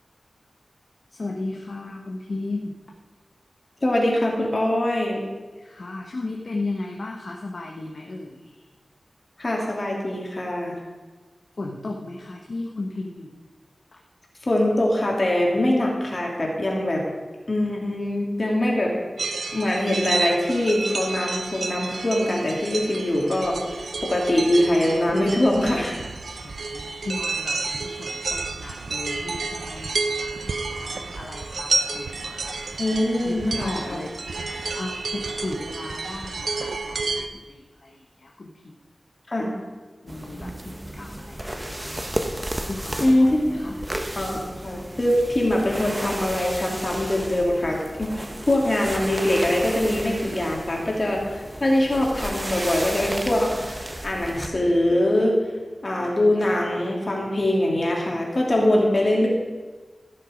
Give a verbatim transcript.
สวัสดีค่ะคุณพิมพ์สวัสดีค่ะคุณอ้อยค่ะช่วงนี้เป็นยังไงบ้างคะสบายดีไหมเอ่ยค่ะสบายดีค่ะฝนตกไหมคะที่คุณพิมพ์อยู่ฝนตกค่ะแต่ไม่หนักค่ะแบบยังแบบอืมยังไม่แบบเหมือนเห็นหลายๆที่เขาน้ำท่วมน้ำท่วมกันแต่ที่ที่พิมอยู่ก็ปกติอยู่ไทยน้ำไม่ท่วมค่ะที่ว่าเรามีฝนตกหนักเลยไม่แห้งประมาณนั้นอะไรปรับปรุงอะค่ะอืมนึกไม่อค่ะอกเลยอ่าปกติเวลาว่างเนี่ยค่ะเป็นงานอดิเรกอะไรอย่างเงี้ยคุณพิมพ์ค่ะมีแบบกิจกรรมอะไรที่ชอบอืม ทำไหมคะเออค่ะคือพิมพ์อะเป็นคนทำอะไรซ้ำๆเดิมๆอะค่ะพวกงานอดิเรกอะไรก็จะมีไม่กี่อย่างค่ะก็จะถ้าที่ชอบทำบ่อยๆก็จะเป็นพวกอ่านหนังสืออ่าดูหนังฟังเพลงอย่างเงี้ยค่ะก็จะวนไปเรื่อย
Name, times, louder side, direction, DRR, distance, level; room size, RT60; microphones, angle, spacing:
voice 1, 1.1-2.8 5.6-8.7 11.5-13.3 26.4-32.6 33.2-38.8 40.0-41.7 42.6-43.8, left 2 dB, 65° left, 0 dB, 1.2 m, -35 dB
voice 2, 3.8-5.2 9.4-10.8 14.4-17.0 17.5-18.9 19.5-23.6 24.0-26.0 32.8-34.0 39.3-39.5 43.0-43.4 44.1-55.3 55.8-59.3, left 1 dB, 45° left, -1 dB, 2.6 m, -23 dB
sound 1, 19.2-37.3, right 3 dB, 85° right, 0.7 m, -30 dB
sound 2, 40.1-54.5, right 1 dB, 20° right, 1.2 m, -33 dB
16.0 x 6.4 x 5.1 m, 1.3 s
wide cardioid pair, 60°, 0 cm